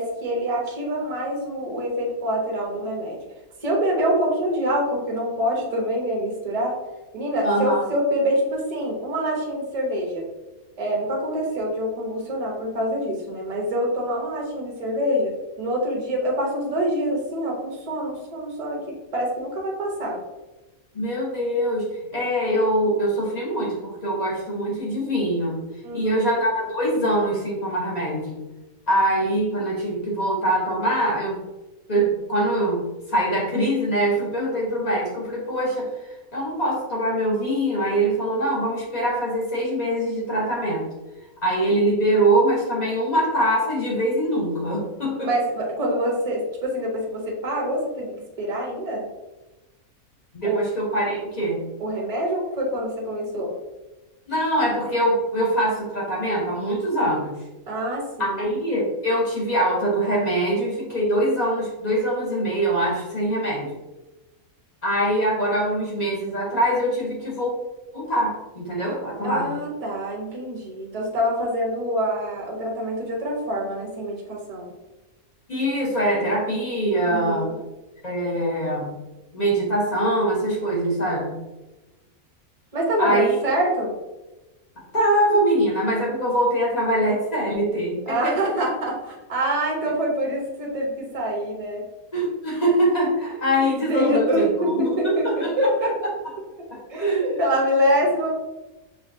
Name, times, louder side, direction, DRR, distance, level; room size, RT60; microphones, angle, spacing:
voice 1, 0.0-3.2 3.6-6.8 7.1-10.3 10.8-20.2 25.8-26.3 45.2-49.1 50.4-50.6 51.8-53.6 57.7-58.5 69.2-74.7 77.0-77.5 82.7-83.9 88.1-91.8 93.6-95.9 96.9-98.3, equal, 30° right, -1 dB, 0.8 m, -25 dB
voice 2, 7.4-7.8 20.9-25.6 25.9-28.4 28.9-31.4 31.9-35.9 36.3-40.9 41.4-45.3 50.3-51.6 54.3-57.3 58.2-63.7 64.8-67.5 67.9-69.5 75.5-77.5 78.0-79.0 79.3-81.4 83.0-83.3 84.9-88.3 92.1-95.9 96.7-97.5, right 1 dB, 30° left, -4 dB, 1.2 m, -23 dB
5.7 x 2.9 x 2.6 m, 1.1 s
omnidirectional pair, 1.5 m